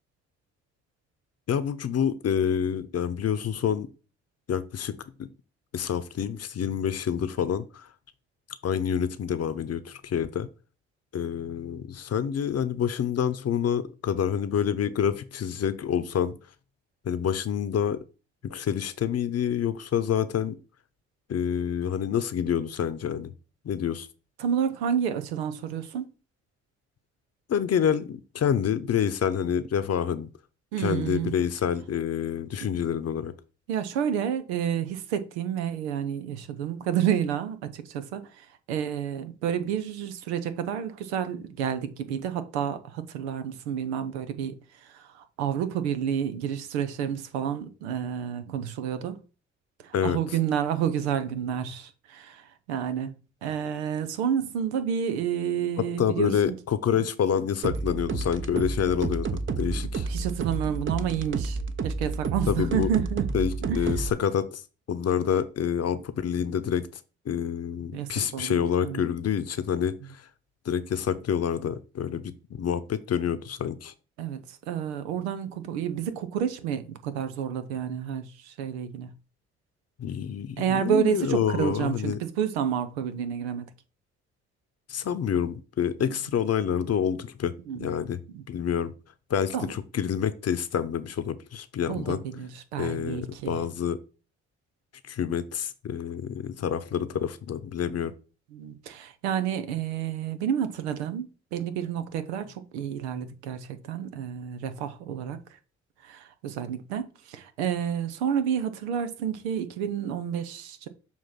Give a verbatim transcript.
Ya Burcu bu e, yani biliyorsun son yaklaşık hesaplayayım işte yirmi beş yıldır falan aynı yönetim devam ediyor Türkiye'de. E, sence hani başından sonuna kadar hani böyle bir grafik çizecek olsan hani başında yükselişte miydi yoksa zaten e, hani nasıl gidiyordu sence hani? Ne diyorsun? Tam olarak hangi açıdan soruyorsun? Yani genel kendi bireysel hani refahın, kendi Hmm. bireysel e, düşüncelerin olarak. Ya şöyle e, hissettiğim ve yani yaşadığım kadarıyla açıkçası e, böyle bir sürece kadar güzel geldik gibiydi. Hatta hatırlar mısın bilmem böyle bir Avrupa Birliği giriş süreçlerimiz falan e, konuşuluyordu. Ah o Evet. günler, ah o güzel günler. Yani e, sonrasında bir e, Hatta biliyorsun böyle kokoreç falan yasaklanıyordu sanki öyle şeyler oluyordu. Değişik. hiç hatırlamıyorum bunu ama iyiymiş. Keşke yasaklansa. Tabii bu şey, e, sakatat onlar da e, Avrupa Birliği'nde direkt e, Yasak pis bir şey olmuş. olarak Evet. görüldüğü için hani direkt yasaklıyorlar da böyle bir muhabbet dönüyordu sanki. Evet, e, oradan kopa- ya bizi kokoreç mi bu kadar zorladı yani her şeyle ilgili? Eğer böyleyse çok Yo, kırılacağım çünkü hani biz bu yüzden mi Avrupa Birliği'ne giremedik? sanmıyorum. E, ekstra olaylar da oldu gibi. Hı. Yani bilmiyorum. Belki de Tamam, çok girilmek de istenmemiş olabilir bir yandan. olabilir E, belki. bazı hükümet e, tarafları tarafından bilemiyorum. Yani e, benim hatırladığım belli bir noktaya kadar çok iyi ilerledik gerçekten e, refah olarak özellikle. E, sonra bir hatırlarsın ki iki bin on beş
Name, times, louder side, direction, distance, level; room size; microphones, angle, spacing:
voice 1, 1.5-3.9 4.5-5.3 5.7-7.9 8.6-10.5 11.1-16.4 17.0-18.0 18.4-20.6 21.3-23.3 23.6-24.1 27.5-30.3 30.8-33.3 49.9-50.2 56.0-60.1 62.5-62.9 63.3-64.6 64.9-66.9 67.2-70.2 70.6-73.9 80.0-82.2 84.9-87.5 87.8-88.2 88.5-88.9 89.3-92.2 92.8-93.2 93.5-94.0 95.1-98.1, left 8 dB, 50° left, 0.9 m, -27 dB
voice 2, 24.4-26.1 30.7-31.3 33.7-49.2 49.8-53.1 53.4-56.5 56.9-57.0 60.1-63.2 63.7-63.9 67.9-69.0 74.2-79.1 80.6-83.7 86.0-86.1 87.7-87.9 88.3-88.4 89.5-89.7 91.9-93.6 98.5-105.6 106.0-110.9, right 8 dB, 90° right, 0.6 m, -30 dB
sound 1, 57.6-64.1, right 4 dB, 40° right, 0.9 m, -30 dB
7.2 x 2.9 x 5.8 m
hypercardioid pair, 40°, 32 cm